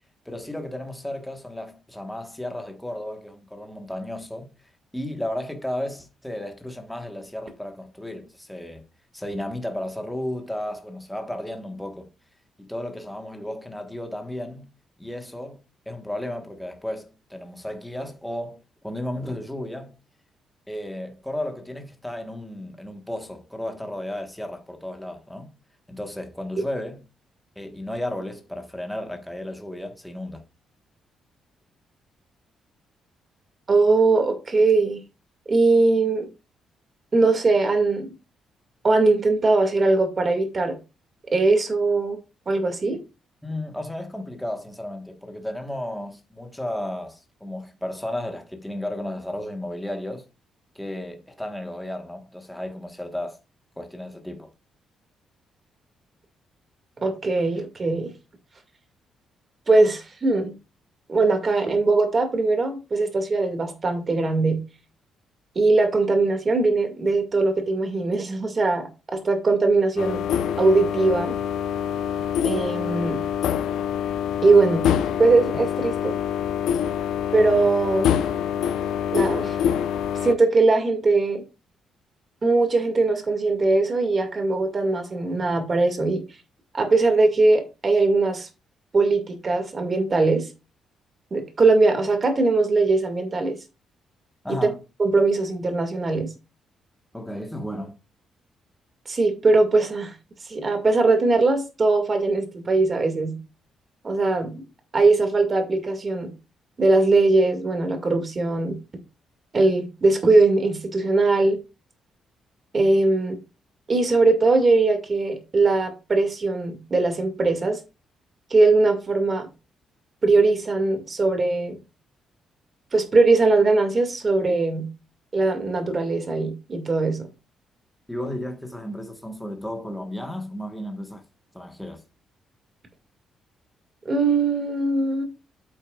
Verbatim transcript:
Pero sí lo que tenemos cerca son las llamadas sierras de Córdoba, que es un cordón montañoso, y la verdad es que cada vez se destruyen más de las sierras para construir, se, se dinamita para hacer rutas, bueno, se va perdiendo un poco. Y todo lo que llamamos el bosque nativo también, y eso es un problema porque después tenemos sequías o cuando hay momentos de lluvia. Eh, Córdoba lo que tiene es que está en un, en un pozo. Córdoba está rodeada de sierras por todos lados, ¿no? Entonces, cuando llueve eh, y no hay árboles para frenar la caída de la lluvia, se inunda. Oh, ok. Y no sé, han, o han intentado hacer algo para evitar eso o algo así. Mm, o sea, es complicado, sinceramente, porque tenemos muchas como personas de las que tienen que ver con los desarrollos inmobiliarios que están en el gobierno. Entonces hay como ciertas cuestiones de ese tipo. Ok, ok. Pues, hmm, bueno, acá en Bogotá, primero, pues esta ciudad es bastante grande y la contaminación viene de todo lo que te imagines, o sea, hasta contaminación auditiva. em, y bueno, pues es, es triste, pero nada, siento que la gente, mucha gente no es consciente de eso y acá en Bogotá no hacen nada para eso. Y a pesar de que hay algunas políticas ambientales, de- Colombia, o sea, acá tenemos leyes ambientales y tenemos Ajá, compromisos internacionales. ok, eso es bueno. Sí, pero pues ah, sí, a pesar de tenerlas, todo falla en este país a veces. O sea, hay esa falta de aplicación de las leyes, bueno, la corrupción, el descuido in- institucional. Em, y sobre todo yo diría que la presión de las empresas que de alguna forma priorizan sobre, pues priorizan las ganancias sobre la naturaleza y, y todo eso. ¿Y vos dirías que esas empresas son sobre todo colombianas o más bien empresas extranjeras? Mm,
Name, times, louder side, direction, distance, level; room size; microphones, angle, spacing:
voice 1, 0.2-4.5 4.9-8.8 9.1-12.1 12.6-14.7 15.0-19.9 20.7-25.5 25.9-27.0 27.5-30.4 43.4-50.3 50.7-53.4 53.8-54.5 94.4-94.8 97.1-98.0 128.1-131.2 131.5-132.0, left 1 dB, 5° left, 1.3 m, -33 dB
voice 2, 33.7-35.0 35.5-36.3 37.1-38.1 38.8-40.8 41.3-42.2 42.5-43.0 57.0-58.1 59.7-60.5 61.1-64.6 65.6-70.2 70.6-71.3 72.4-73.2 74.4-74.9 75.2-76.2 77.3-78.1 79.1-79.6 80.2-81.4 82.4-86.2 86.7-88.5 88.9-90.5 91.3-93.6 95.0-96.3 99.1-100.1 100.5-103.3 104.0-104.6 104.9-106.3 106.8-108.8 109.5-111.6 112.7-113.4 113.9-117.8 118.5-119.5 120.2-121.8 122.9-124.9 125.3-127.2 134.1-135.2, right 3 dB, 25° right, 2.1 m, -20 dB
sound 1, 70.0-80.4, left 9 dB, 90° left, 0.7 m, -25 dB
8.8 x 8.1 x 2.4 m
cardioid pair, 165°, 0 cm